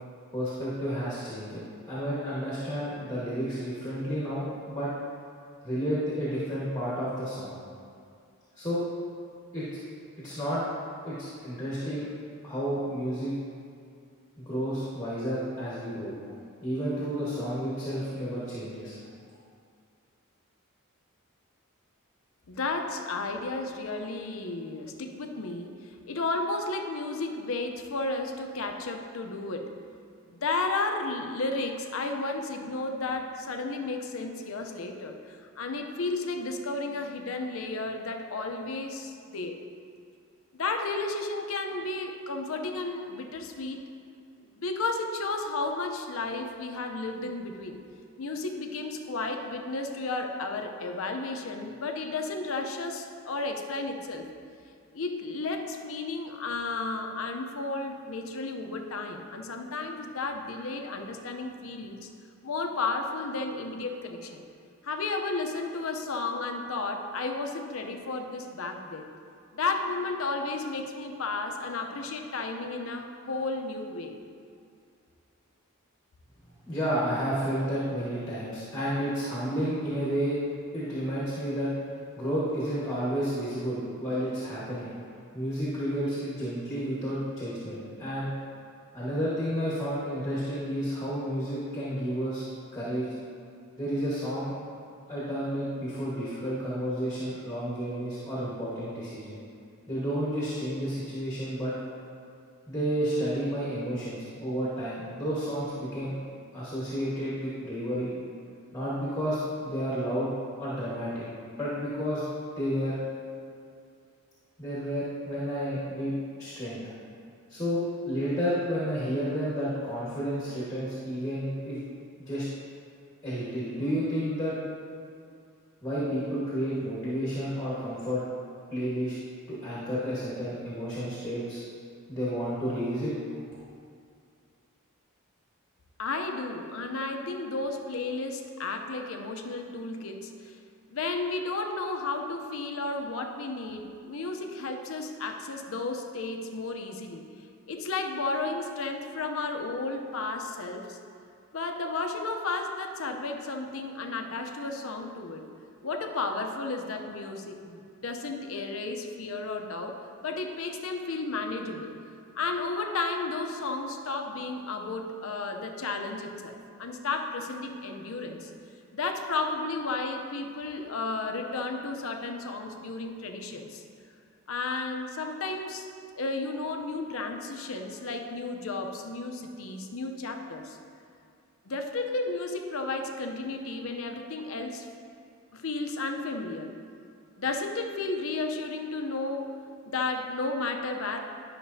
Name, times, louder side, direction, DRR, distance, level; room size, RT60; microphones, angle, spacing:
voice 1, 0.3-1.6 1.9-4.9 5.6-7.6 8.5-8.8 9.5-9.6 10.2-10.6 11.0-12.1 12.4-13.3 14.4-16.3 16.6-19.0 76.7-80.4 80.7-81.7 82.1-84.9 85.3-88.3 88.9-92.4 92.7-93.1 93.8-94.6 95.1-99.4 99.9-101.7 102.7-106.1 106.5-108.1 108.7-110.3 110.6-111.2 111.6-112.2 112.6-113.0 114.6-116.1 116.4-116.8 117.5-121.8 122.2-122.4 123.2-124.5 125.8-128.2 128.7-129.1 129.5-131.6 132.1-133.1, equal, 15° left, -9 dB, 1.5 m, -31 dB
voice 2, 22.5-29.7 30.3-39.6 40.5-43.8 44.4-47.8 48.2-54.3 54.9-62.1 62.4-64.4 64.8-69.1 69.5-74.2 136.0-140.6 140.9-147.3 147.7-151.0 151.5-155.4 155.8-160.0 160.2-161.9 162.3-166.5 166.8-168.5 168.9-173.8 174.5-175.9 176.1-180.8 181.6-184.9 185.5-186.7 187.4-189.6 189.9-191.2, left 3 dB, 70° left, 4 dB, 0.7 m, -33 dB
11.0 x 5.9 x 2.7 m, 2.4 s
head